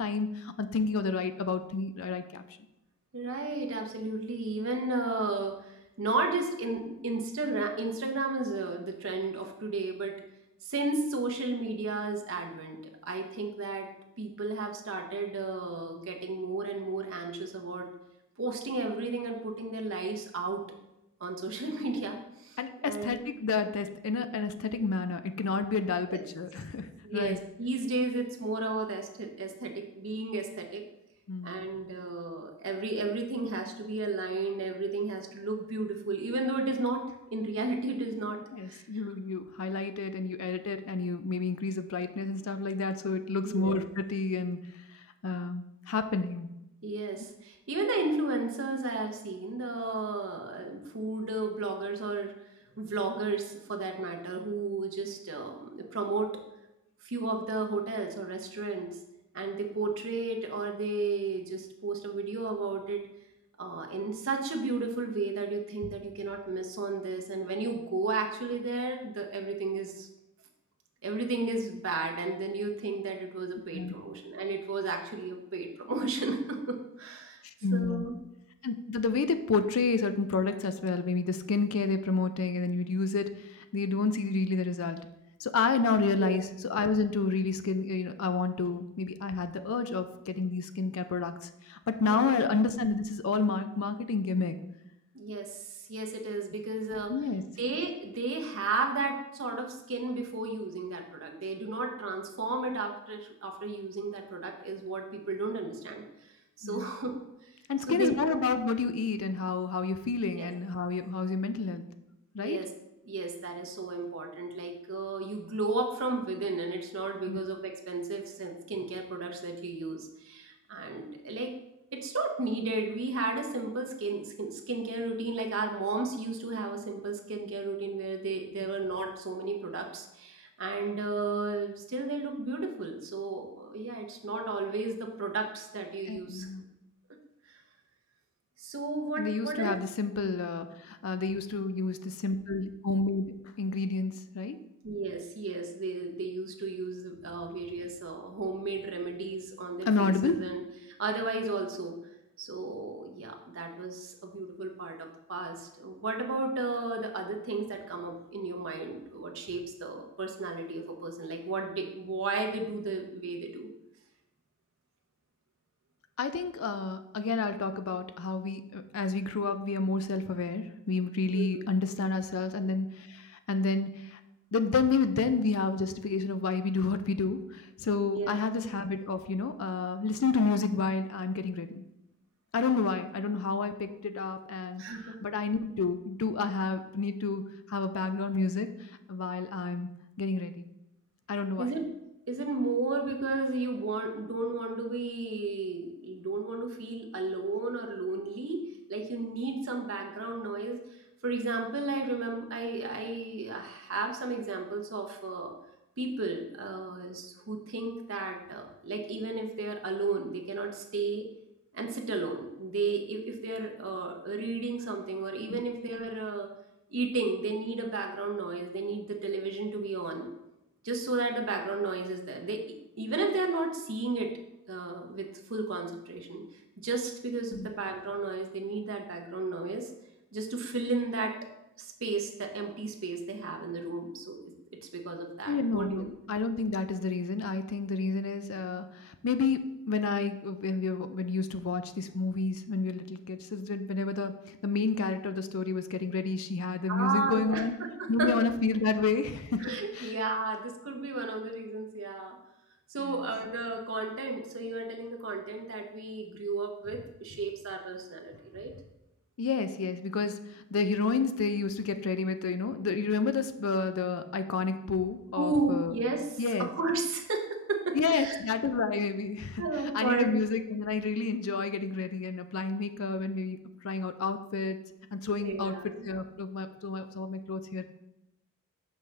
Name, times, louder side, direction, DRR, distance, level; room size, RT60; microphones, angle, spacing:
voice 1, 0.0-2.4 22.6-27.4 31.3-31.5 38.5-44.6 45.2-46.5 65.8-65.9 73.7-74.0 77.6-78.0 78.6-85.0 85.4-86.4 86.7-91.3 91.7-94.6 97.1-97.4 106.6-106.9 107.7-111.9 112.3-112.6 117.3-117.4 136.1-136.6 139.2-144.6 149.9-150.4 166.2-174.2 174.5-181.8 182.5-184.8 185.2-187.4 187.7-188.7 189.1-189.9 190.2-190.7 191.3-191.7 215.5-215.6 227.5-227.7 235.5-247.7 248.1-249.7 249.9-250.1 259.4-265.9 266.4-266.7 267.9-269.6 269.9-274.8 275.1-275.7 276.0-277.8, left 4 dB, 85° left, 10 dB, 0.5 m, -30 dB
voice 2, 3.1-10.2 10.6-13.9 14.2-17.9 18.4-20.6 21.2-23.1 26.1-26.2 27.0-30.8 31.4-37.0 37.3-38.4 38.6-38.8 43.4-43.8 46.8-52.3 52.8-56.3 57.0-58.9 59.3-63.0 63.6-70.1 71.0-77.4 77.7-78.1 86.2-86.4 92.1-92.3 95.1-97.1 97.6-106.0 106.6-107.2 107.9-108.4 110.3-110.5 112.4-112.7 113.1-121.5 121.9-136.5 138.6-139.8 144.8-151.9 152.4-163.7 171.3-171.6 178.1-178.4 184.8-185.2 191.6-191.8 192.3-198.6 198.9-200.8 201.2-205.5 206.0-211.2 211.7-216.5 216.9-220.3 220.8-224.3 224.7-226.4 226.8-229.9 230.3-231.4 231.8-234.4 234.9-236.0 246.9-247.6 248.0-248.3 249.6-252.4 252.9-258.7 265.4-268.4 269.6-270.3 275.4-276.1, right 3 dB, 70° right, 3 dB, 0.9 m, -33 dB
6.4 x 5.4 x 3.3 m, 0.89 s
head